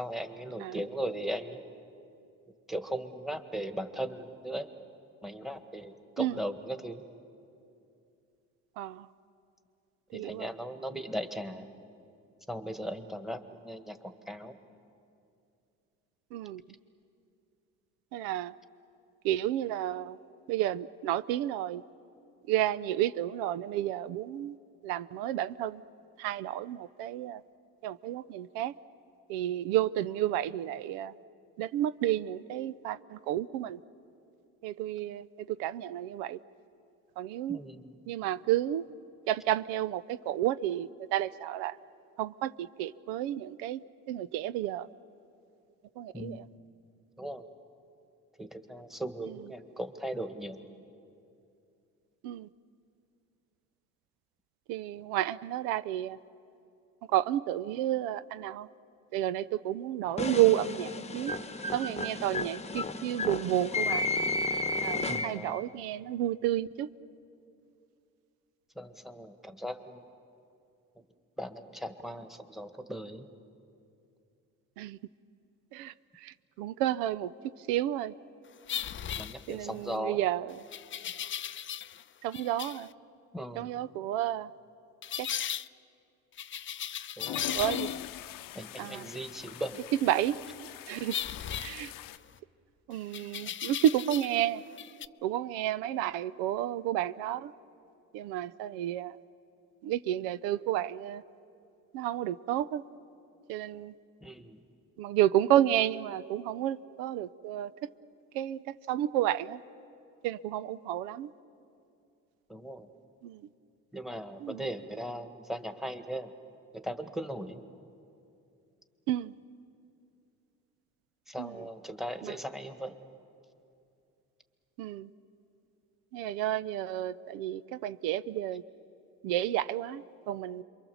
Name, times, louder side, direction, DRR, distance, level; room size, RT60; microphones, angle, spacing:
voice 1, 0.0-1.6 2.7-4.7 5.2-7.0 10.1-11.7 12.5-14.6 37.5-37.9 46.1-46.4 47.2-47.5 48.4-50.6 65.1-65.6 68.8-70.0 71.4-73.3 79.2-80.2 83.3-83.7 87.2-87.5 88.6-89.8 104.2-104.6 112.5-112.9 113.9-116.3 116.7-117.6 121.3-122.9, right 1 dB, ahead, 8 dB, 1.6 m, -38 dB
voice 2, 8.8-9.1 10.1-10.5 16.3-16.6 18.1-18.5 19.2-20.2 20.5-21.8 22.5-24.6 24.8-25.8 26.2-27.4 27.8-28.7 29.3-31.1 31.6-33.8 34.6-36.4 37.2-37.6 38.1-38.8 39.3-41.8 42.2-44.9 46.0-46.4 52.2-52.5 54.7-56.2 57.1-58.7 59.1-61.3 61.7-64.1 64.8-66.9 74.8-75.0 75.7-75.9 76.2-77.3 77.7-78.1 79.5-80.6 82.2-82.9 83.6-84.5 85.2-85.3 87.5-87.9 88.8-89.1 90.0-91.2 91.6-91.9 92.9-94.6 95.2-97.5 98.1-99.2 99.8-101.2 101.9-102.8 103.5-103.9 105.0-107.7 108.3-109.6 110.2-111.3 113.2-113.4 114.4-114.6 119.1-119.3 121.4-121.7 122.2-122.3 124.8-125.1 126.1-128.6 129.2-130.6, right 12 dB, 90° right, 15 dB, 0.6 m, -31 dB
sound 1, 60.2-65.6, left 3 dB, 20° left, 1.0 m, -33 dB
sound 2, 78.7-79.9 80.7-82.0 82.3-82.9 85.0-85.7 86.4-88.2 91.1-92.4 93.1-94.5 94.7-95.1, left 9 dB, 35° left, 0.5 m, -37 dB
sound 3, 87.2-92.2, left 12 dB, 70° left, 0.7 m, -41 dB
27.5 x 23.5 x 7.1 m, 2.6 s
supercardioid pair, 75°, 34 cm